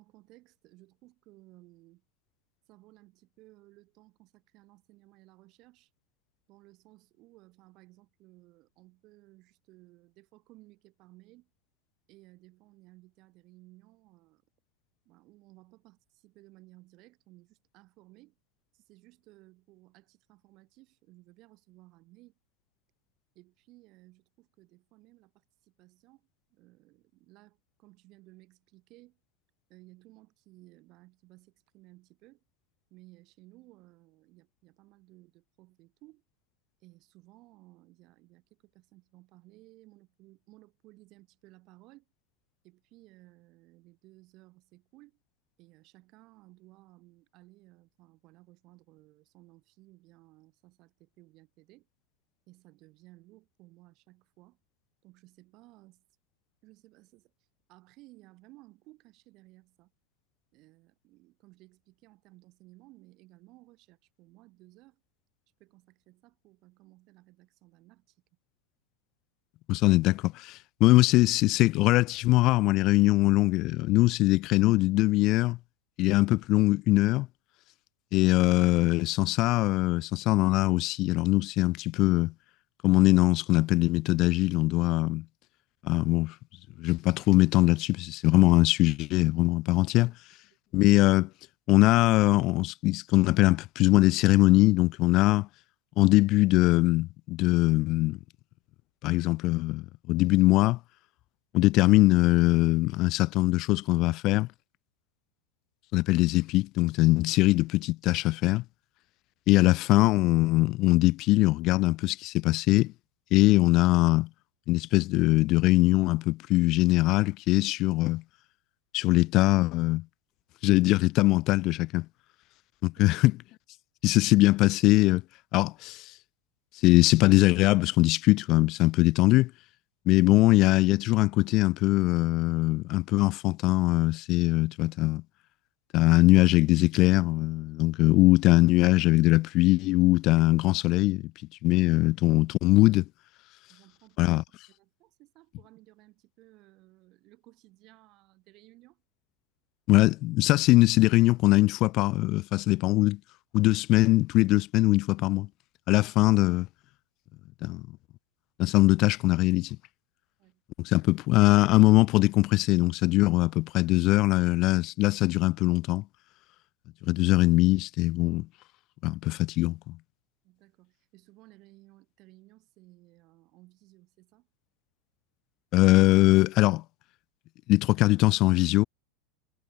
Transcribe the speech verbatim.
contexte, je trouve que euh, ça vole un petit peu euh, le temps consacré à l'enseignement et à la recherche, dans le sens où, euh, enfin, par exemple, euh, on peut juste euh, des fois communiquer par mail et euh, des fois on est invité à des réunions euh, voilà, où on ne va pas participer de manière directe, on est juste informé. Si c'est juste euh, pour à titre informatif, je veux bien recevoir un mail. Et puis, euh, je trouve que des fois même la participation, euh, là, comme tu viens de m'expliquer, euh, il y a tout le monde qui, euh, bah, qui va s'exprimer un petit peu. Mais chez nous, euh, il y a, il y a pas mal de, de profs et tout. Et souvent, euh, il y a, il y a quelques personnes qui vont parler, monopoli- monopoliser un petit peu la parole. Et puis, euh, les deux heures s'écoulent. Et euh, chacun doit euh, aller euh, enfin, voilà, rejoindre euh, son amphi ou bien euh, sa salle T P ou bien T D. Et ça devient lourd pour moi à chaque fois. Donc, je sais pas, je sais pas. ça- ça- Après, il y a vraiment un coût caché derrière ça. Euh, Comme je l'ai expliqué en termes d'enseignement, mais également en recherche. Pour moi, deux heures, je peux consacrer ça pour euh, commencer la rédaction d'un article. Ça, on est d'accord. Moi, moi, c'est c'est- c'est relativement rare, moi, les réunions longues. Nous, c'est des créneaux d'une demi-heure. Il est un peu plus long, une heure. Et euh, sans ça, euh, sans ça, on en a aussi. Alors nous, c'est un petit peu euh, comme on est dans ce qu'on appelle les méthodes agiles, on doit. euh, ah, bon, je ne vais pas trop m'étendre là-dessus parce que c'est vraiment un sujet vraiment à part entière. Mais euh, on a euh, on- ce qu'on appelle un peu plus ou moins des cérémonies. Donc on a en début de, de par exemple, euh, au début de mois, on détermine euh, un certain nombre de choses qu'on va faire, ce qu'on appelle des épiques. Donc c'est une série de petites tâches à faire. Et à la fin, on, on dépile, on regarde un peu ce qui s'est passé et on a un- une espèce de, de réunion un peu plus générale qui est sur, euh, sur l'état, euh, j'allais dire l'état mental de chacun. Donc, euh, si ça s'est bien passé. euh, alors, c'est c'est pas désagréable parce qu'on discute, quoi, c'est un peu détendu. Mais bon, il y a, il y a toujours un côté un peu, euh, un peu enfantin. euh, c'est, euh, tu vois, t'as, t'as un nuage avec des éclairs, euh, donc, euh, ou t'as un nuage avec de la pluie, ou t'as un grand soleil, et puis tu mets euh, ton, ton mood. Ils vont prendre des Voilà. inspirations, c'est ça, pour améliorer un petit peu euh, le quotidien euh, des réunions? Voilà. Ça, c'est une- c'est des réunions qu'on a une fois par, euh, enfin, ça dépend, ou, ou deux semaines, tous les deux semaines, ou une fois par mois, à la fin de, d'un d'un certain nombre de tâches qu'on a réalisées. Ouais. Donc c'est un peu pour- un, un moment pour décompresser. Donc ça dure à peu près deux heures. Là, là, là, ça dure un peu longtemps. Ça a duré deux heures et demie. C'était bon, voilà, un peu fatigant, quoi. D'accord. Et souvent, les réunions, tes réunions, c'est euh, en visio, c'est ça? Euh, alors, les trois quarts du temps, c'est en visio.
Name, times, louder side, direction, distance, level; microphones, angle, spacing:
voice 1, 0.0-2.0 2.7-5.9 6.5-11.5 12.1-14.4 15.1-18.4 18.7-22.4 23.4-29.2 29.7-32.4 32.9-36.2 36.8-42.1 42.6-45.2 45.6-51.9 52.5-54.6 55.0-56.0 56.6-57.3 57.7-59.9 60.5-65.0 65.6-68.2 89.8-89.9 109.5-109.6 122.9-123.0 143.7-144.4 144.7-149.0 160.4-160.6 170.4-174.5, right 20 dB, 45° right, 5.4 m, -58 dB
voice 2, 69.7-75.6 76.0-77.3 78.1-82.3 82.8-85.2 85.8-86.3 86.8-90.1 90.7-91.3 91.7-95.5 96.0-98.2 99.0-100.8 101.5-104.5 105.9-108.6 109.5-112.9 113.3-114.3 114.7-118.2 118.9-120.0 120.6-122.1 122.8-123.4 124.0-125.2 125.5-126.1 126.7-129.5 130.1-135.2 135.9-141.3 141.6-143.0 144.2-144.4 149.9-153.2 153.5-155.5 155.9-156.7 157.6-157.9 158.6-159.8 160.8-166.0 167.0-168.5 169.0-170.0 175.7-176.8 177.7-178.8, left 19 dB, 45° left, 0.3 m, -22 dB
supercardioid pair, 135°, 0 cm